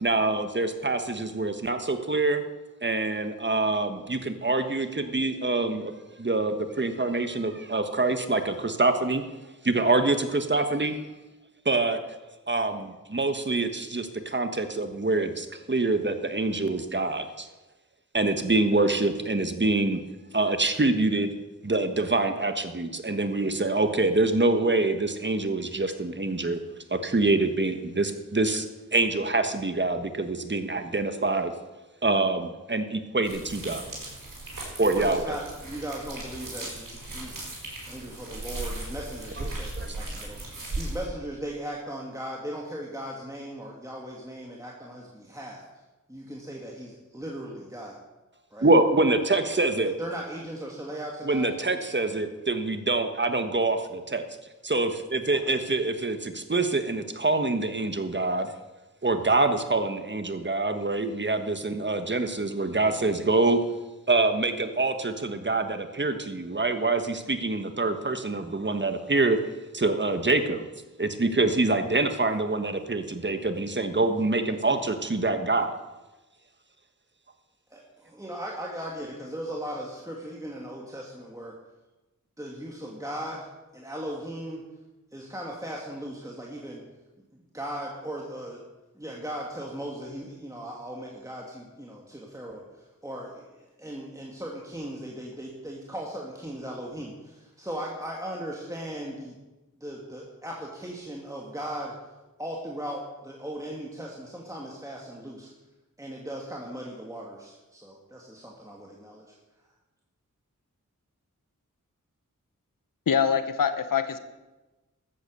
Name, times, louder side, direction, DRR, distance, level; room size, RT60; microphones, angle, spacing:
voice 1, 0.0-2.4 2.8-5.9 6.2-9.2 9.6-11.0 11.6-12.0 12.5-17.5 18.1-20.0 20.3-21.3 21.6-26.6 26.9-28.7 28.9-31.5 32.0-33.9 34.8-35.4 39.8-39.9 48.6-49.9 51.2-54.2 54.6-58.5 59.0-63.6 64.1-69.4 69.7-70.6 71.0-75.8, right 2 dB, 35° right, 7 dB, 1.4 m, -25 dB
sound 1, 33.2-41.0, right 2 dB, 85° right, 4.7 m, -37 dB
voice 2, 34.8-37.4 37.9-45.6 46.1-48.0 48.5-48.7 50.0-51.5 55.3-55.6 77.7-81.5 82.4-84.6 85.1-86.8 87.3-88.6 88.9-99.4 99.8-101.9 102.4-105.5 106.0-109.4, right 1 dB, 10° right, -2 dB, 2.2 m, -38 dB
voice 3, 113.1-114.2, left 7 dB, 90° left, 11 dB, 0.9 m, -24 dB
13.5 x 8.3 x 6.7 m, 1.1 s
wide cardioid pair, 50°, 32 cm